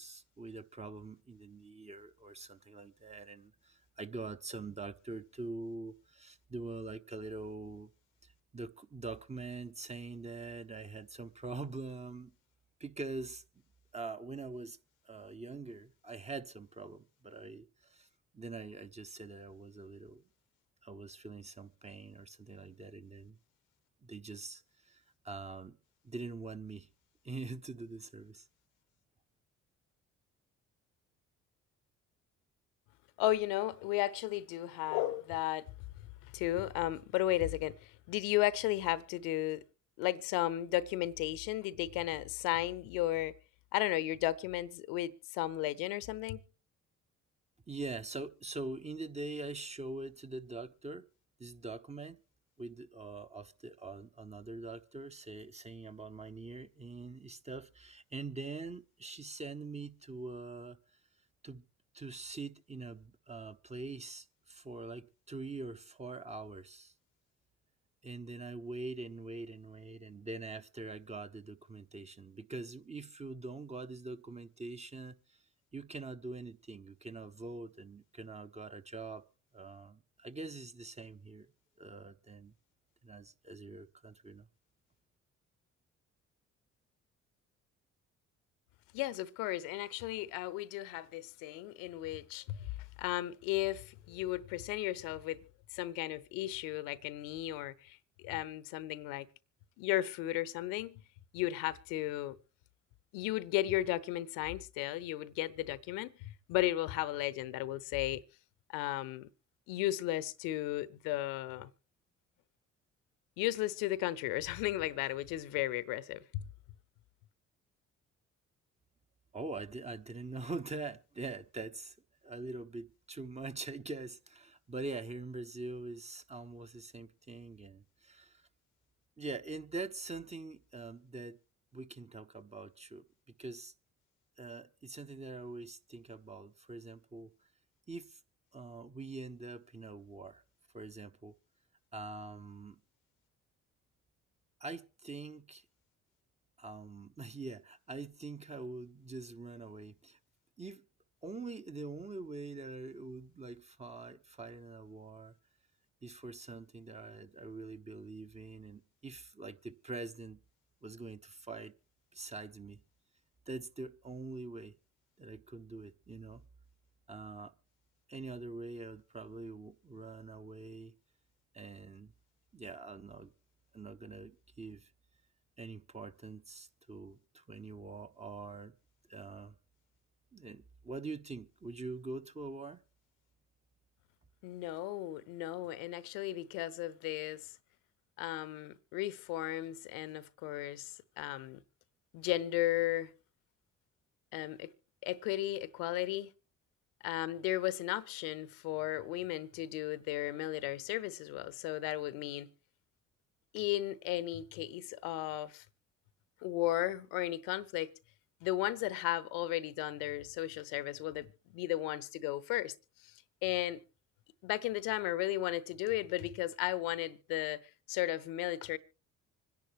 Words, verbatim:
with a problem in the knee or, or something like that, and I got some doctor to do a, like a little doc- document saying that I had some problem because uh, when I was uh, younger I had some problem, but I then I, I just said that I was a little I was feeling some pain or something like that, and then they just um, didn't want me to do the service. Oh, you know, we actually do have that too. Um, but wait a second. Did you actually have to do like some documentation? Did they kind of sign your, I don't know, your documents with some legend or something? Yeah, so so in the day I show it to the doctor, this document with uh, of the uh, another doctor say, saying about my knee and stuff, and then she sent me to uh to to sit in a uh, place for like three or four hours, and then I wait and wait and wait, and then after I got the documentation, because if you don't got this documentation you cannot do anything, you cannot vote and you cannot got a job. um, I guess it's the same here uh, than, than as, as your country, you know. Yes, of course. And actually, uh, we do have this thing in which um, if you would present yourself with some kind of issue, like a knee or um, something like your foot or something, you would have to, you would get your document signed still, you would get the document, but it will have a legend that will say um, useless to the useless to the country or something like that, which is very aggressive. Oh, I, di- I didn't know that. Yeah, that's a little bit too much, I guess. But yeah, here in Brazil is almost the same thing, and yeah, and that's something um, that we can talk about too, because uh, it's something that I always think about. For example, if uh, we end up in a war, for example, um, I think, um, yeah, I think I would just run away. If only the only way that I would like fight fight in a war is for something that I, I really believe in, and if like the president was going to fight besides me, that's the only way that I could do it. You know, uh, any other way I would probably w- run away, and yeah, I'm not I'm not gonna give any importance to to any war or. Uh, and what do you think? Would you go to a war? No, no. And actually, because of this um, reforms and, of course, um, gender um, e- equity, equality, um, there was an option for women to do their military service as well. So that would mean, in any case of war or any conflict, the ones that have already done their social service will the, be the ones to go first. And back in the time, I really wanted to do it, but because I wanted the sort of military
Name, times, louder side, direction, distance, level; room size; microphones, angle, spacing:
voice 1, 0.0-7.9 8.2-12.3 12.8-13.4 13.9-14.8 15.0-18.1 18.3-20.2 20.8-23.4 24.0-25.8 26.0-26.9 27.2-28.5 47.7-51.1 51.4-52.2 52.6-61.0 61.4-61.6 61.9-66.9 68.0-75.4 75.7-79.2 79.5-81.5 81.8-82.5 83.0-84.5 119.3-122.0 122.2-128.5 129.2-131.4 131.7-133.0 133.4-133.7 134.4-137.5 137.9-138.2 138.5-140.4 140.7-141.3 141.9-142.8 144.6-145.6 146.6-150.2 150.6-150.9 151.2-155.3 156.0-160.4 160.8-161.7 162.1-162.8 163.5-164.7 165.2-166.4 167.1-167.5 168.1-170.9 171.5-172.1 172.5-173.3 173.7-174.9 175.6-178.8 179.1-179.6 180.3-182.8, right 3 dB, 15° right, 0.9 m, -44 dB
voice 2, 33.2-35.7 36.3-39.6 40.0-43.3 43.7-46.4 88.9-92.7 93.0-95.5 95.7-98.0 98.2-99.3 99.8-101.0 101.3-102.4 103.1-108.2 108.7-109.3 109.7-111.7 113.4-116.4 184.4-187.5 188.2-191.6 192.1-193.1 194.3-194.7 195.0-196.3 197.0-202.5 203.5-205.6 206.4-207.9 208.4-211.3 211.5-212.7 213.4-213.8 214.4-217.6 217.9-218.8, left 15 dB, 60° left, 0.8 m, -34 dB
26.0 x 10.5 x 3.1 m
figure-of-eight pair, 45°, 38 cm